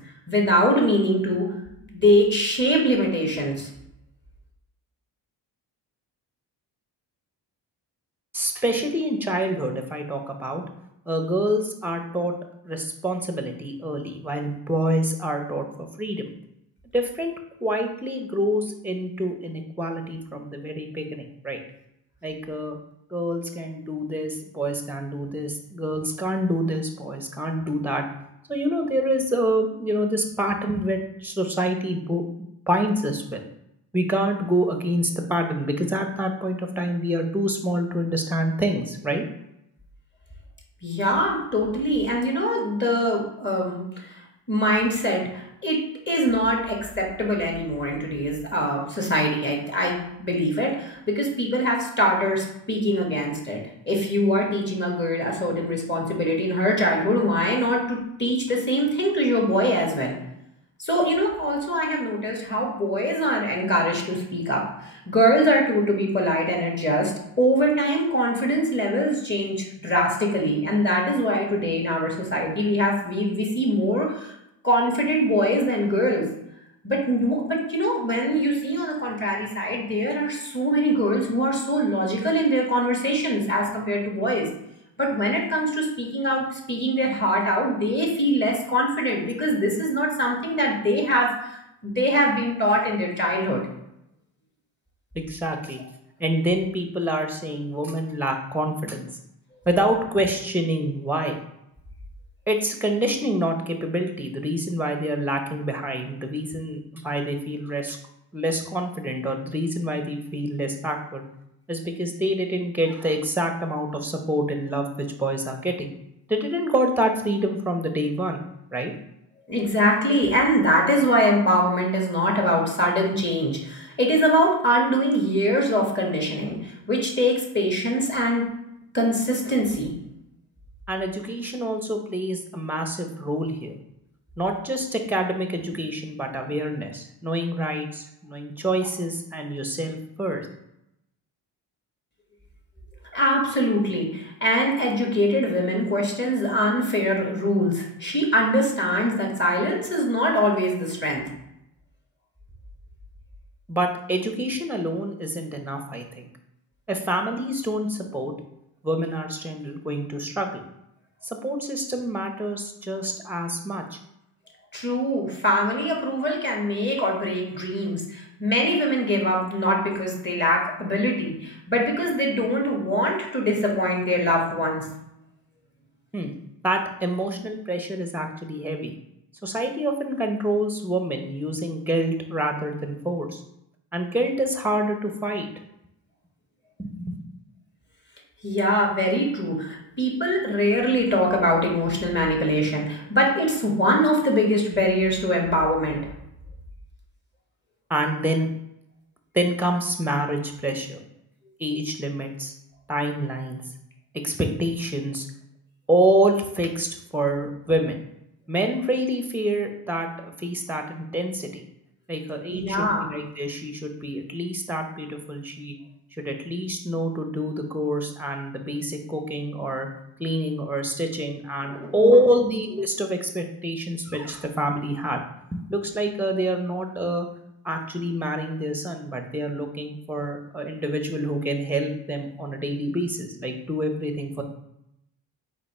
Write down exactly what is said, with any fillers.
Without meaning to, they shape limitations. Especially in childhood, if I talk about, uh, girls are taught responsibility early, while boys are taught for freedom. Different quietly grows into inequality from the very beginning, right? Like uh, girls can do this, boys can do this, girls can't do this, boys can't do that. So you know there is uh, you know this pattern which society bo- binds us with. We can't go against the pattern because at that point of time we are too small to understand things, right? Yeah, totally. And you know, the um, mindset, it is not acceptable anymore in today's uh, society. I, I believe it because people have started speaking against it. If you are teaching a girl a certain responsibility in her childhood, why not to teach the same thing to your boy as well? So, you know, also I have noticed how boys are encouraged to speak up. Girls are told to be polite and adjust. Over time, confidence levels change drastically. And that is why today in our society we have we, we see more confident boys than girls. But no, but you know, when you see on the contrary side, there are so many girls who are so logical in their conversations as compared to boys. But when it comes to speaking out, speaking their heart out, they feel less confident because this is not something that they have they have been taught in their childhood. Exactly. And then people are saying women lack confidence without questioning why. It's conditioning, not capability. The reason why they are lacking behind, the reason why they feel less, less confident, or the reason why they feel less backward is because they didn't get the exact amount of support and love which boys are getting. They didn't got that freedom from the day one, right? Exactly, and that is why empowerment is not about sudden change. It is about undoing years of conditioning, which takes patience and consistency. And education also plays a massive role here. Not just academic education, but awareness, knowing rights, knowing choices, and your self worth. Absolutely. An educated woman questions unfair rules. She understands that silence is not always the strength. But education alone isn't enough, I think. If families don't support, women are still going to struggle. Support system matters just as much. True, family approval can make or break dreams. Many women give up not because they lack ability, but because they don't want to disappoint their loved ones. Hmm. That emotional pressure is actually heavy. Society often controls women using guilt rather than force, and guilt is harder to fight. Yeah, very true. People rarely talk about emotional manipulation, but it's one of the biggest barriers to empowerment. And then then comes marriage pressure, age limits, timelines, expectations, all fixed for women. Men really fear that face that intensity. Like her age should be Yeah. like this, she should be at least that beautiful, she should at least know to do the course and the basic cooking or cleaning or stitching and all the list of expectations which the family had. Looks like uh, they are not uh, actually marrying their son, but they are looking for an individual who can help them on a daily basis, like do everything for them.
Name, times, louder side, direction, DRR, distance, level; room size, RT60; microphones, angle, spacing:
voice 1, 0.3-1.5 1.9-3.7 40.8-44.1 44.5-45.8 46.1-53.6 53.9-60.2 60.8-67.1 67.4-74.3 74.6-76.3 76.8-84.5 85.0-93.6 119.5-128.4 128.9-129.9 143.1-151.2 164.7-174.9 188.4-196.1 212.5-213.0 222.0-222.1, equal, 20° left, 0 dB, 1.6 m, -23 dB
voice 2, 8.3-10.6 11.1-12.4 12.6-16.2 16.9-17.3 17.6-21.6 22.2-22.8 23.1-28.0 28.5-32.2 32.7-33.4 33.9-39.2 95.1-95.8 96.2-99.1 99.7-101.4 102.5-108.0 108.3-111.3 111.7-115.9 116.3-118.4 118.7-118.9 130.9-133.8 134.4-140.4 153.7-156.3 156.9-158.3 158.8-160.6 161.4-164.0 176.1-176.3 176.6-178.9 179.4-183.4 183.9-185.5 186.8-187.2 197.9-198.5 199.3-201.0 201.6-202.5 202.9-203.6 204.2-205.3 205.9-208.0 208.5-211.6 212.1-215.7 216.2-219.9 220.2-225.2 225.5-227.3 227.6-234.4, right 1 dB, 5° right, 4 dB, 0.8 m, -26 dB
4.1 x 2.6 x 4.3 m, 0.80 s
supercardioid pair, 45°, 47 cm